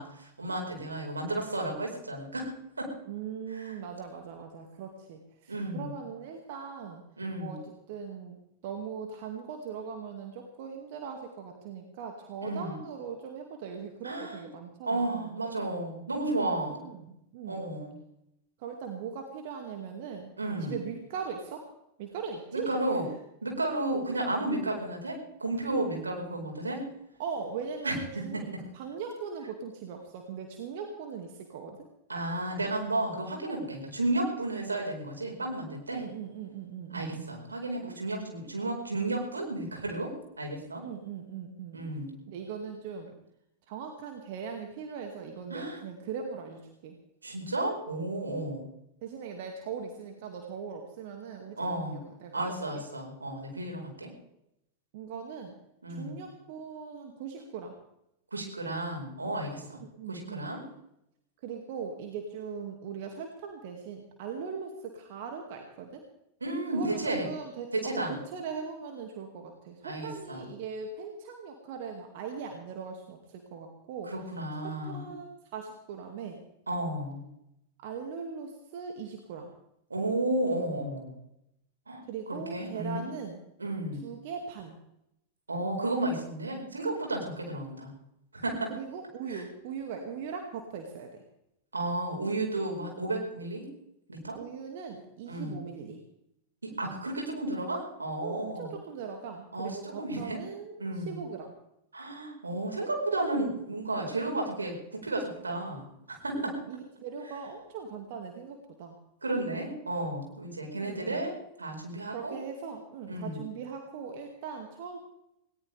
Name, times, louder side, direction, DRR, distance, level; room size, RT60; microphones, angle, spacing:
voice 1, 0.0-2.5 2.8-2.9 3.5-3.7 5.5-6.0 7.2-7.6 12.4-12.8 14.0-14.5 14.9-16.8 17.5-17.9 20.4-20.8 22.5-23.0 23.4-26.8 27.8-28.4 32.1-36.1 36.9-40.8 41.7-42.1 45.5-45.8 47.2-48.7 51.6-52.0 52.3-54.1 55.8-56.2 58.3-60.6 66.4-67.3 67.7-68.2 69.8-70.5 74.0-75.1 76.7-77.2 79.9-81.1 81.9-83.1 83.6-84.0 85.5-87.9 88.3-88.7 89.3-89.4 91.7-93.7 94.1-94.4 95.3-95.6 96.6-98.7 99.5-100.4 100.8-101.2 101.9-105.8 106.2-106.6 109.2-112.4 113.1-113.4, right 2 dB, 80° right, 1 dB, 5.1 m, -33 dB
voice 2, 3.1-7.0 7.4-15.4 16.5-17.7 18.6-20.3 20.6-21.6 22.0-22.7 27.2-28.5 28.7-31.8 35.9-37.4 40.8-41.9 42.3-43.1 43.7-47.0 49.0-52.8 54.9-55.5 55.9-57.7 59.8-60.5 61.4-66.0 66.7-74.1 74.6-76.4 77.8-79.5 82.0-83.4 84.0-84.8 88.7-91.2 94.3-96.0 98.2-101.5 106.3-109.0 110.8-111.3 112.1-115.0, right 6 dB, 50° right, 3 dB, 2.4 m, -40 dB
19.5 x 18.5 x 3.6 m, 0.80 s
figure-of-eight pair, 90°, 0 cm